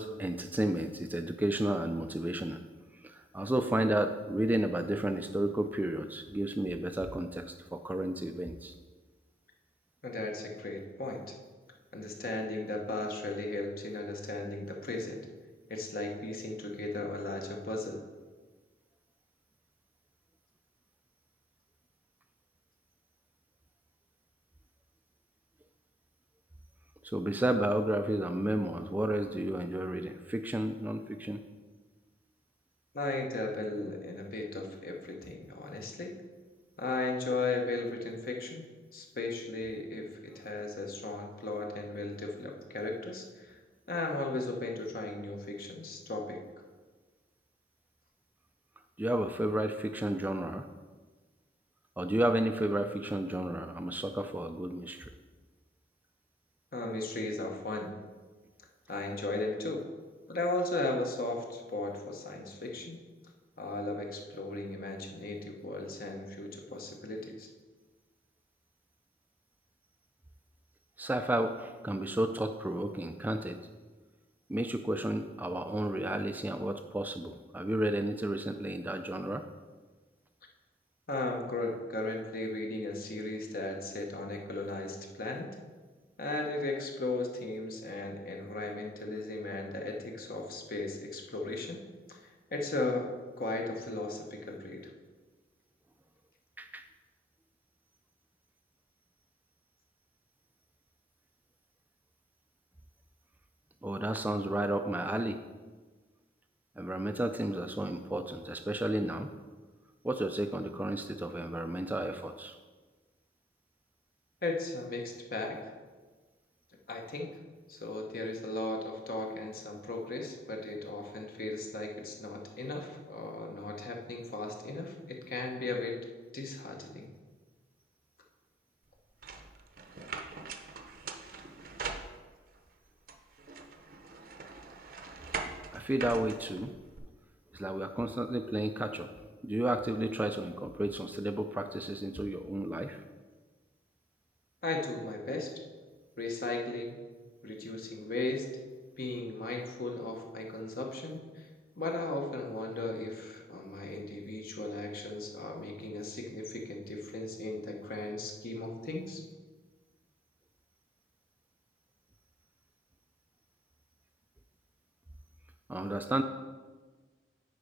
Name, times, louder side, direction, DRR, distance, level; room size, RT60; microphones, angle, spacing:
voice 1, 0.0-2.6 3.0-8.7 27.0-31.4 49.0-50.7 52.0-55.1 71.0-73.6 74.5-79.5 96.6-96.9 103.8-105.4 106.8-109.3 110.0-112.6 135.7-136.7 137.5-139.1 139.4-143.0 165.7-166.2, right 1 dB, 10° right, 7 dB, 0.3 m, -32 dB
voice 2, 10.0-11.3 11.9-15.2 15.7-18.0 32.9-36.1 36.8-38.7 38.9-43.6 43.9-46.4 56.7-57.9 58.9-59.8 60.3-63.0 63.6-67.5 81.1-85.5 86.2-91.8 92.1-93.1 93.4-94.8 114.4-115.7 116.9-117.3 117.7-126.0 126.3-127.1 144.6-145.5 146.2-147.0 147.4-148.5 149.0-151.5 151.8-159.2, left 2 dB, 55° left, 2 dB, 1.0 m, -36 dB
sound 1, 129.2-132.6 133.1-137.0, right 4 dB, 55° right, 0.6 m, -42 dB
9.5 x 4.3 x 5.1 m, 1.3 s
head